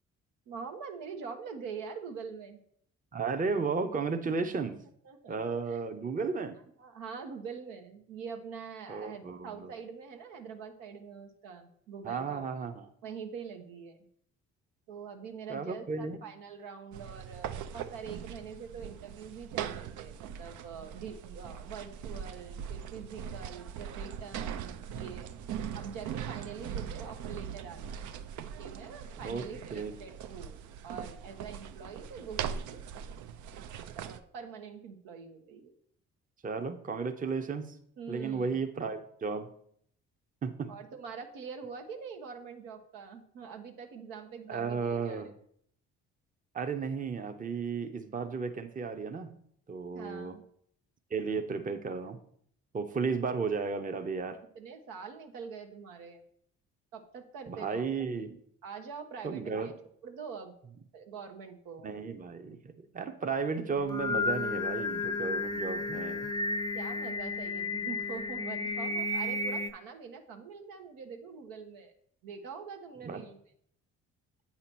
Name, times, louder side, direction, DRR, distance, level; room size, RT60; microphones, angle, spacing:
voice 1, 0.5-2.6 5.0-5.4 5.7-5.8 6.8-12.7 13.0-14.0 14.9-25.3 25.7-28.1 28.6-32.9 34.0-35.7 38.0-38.6 40.7-45.2 49.9-50.4 54.5-56.2 56.9-57.9 58.2-58.3 58.6-59.7 60.0-60.5 60.9-61.9 66.7-71.9 72.2-73.4, right 6 dB, 80° right, 4 dB, 0.9 m, -44 dB
voice 2, 3.1-4.8 5.3-6.6 8.9-9.7 12.0-12.9 15.5-16.2 29.2-29.9 36.4-37.8 38.1-39.5 40.4-40.7 44.5-45.3 46.5-49.4 49.7-50.3 51.1-52.2 52.7-54.4 57.5-58.4 59.2-59.8 61.8-66.3 73.0-73.3, right 5 dB, 25° right, 8 dB, 0.7 m, -34 dB
sound 1, 16.9-34.2, right 8 dB, 65° right, 0.5 m, -41 dB
Singing, 63.7-69.7, left 2 dB, 15° left, 0.6 m, -33 dB
7.9 x 2.9 x 5.9 m, 0.65 s
supercardioid pair, 60°, 32 cm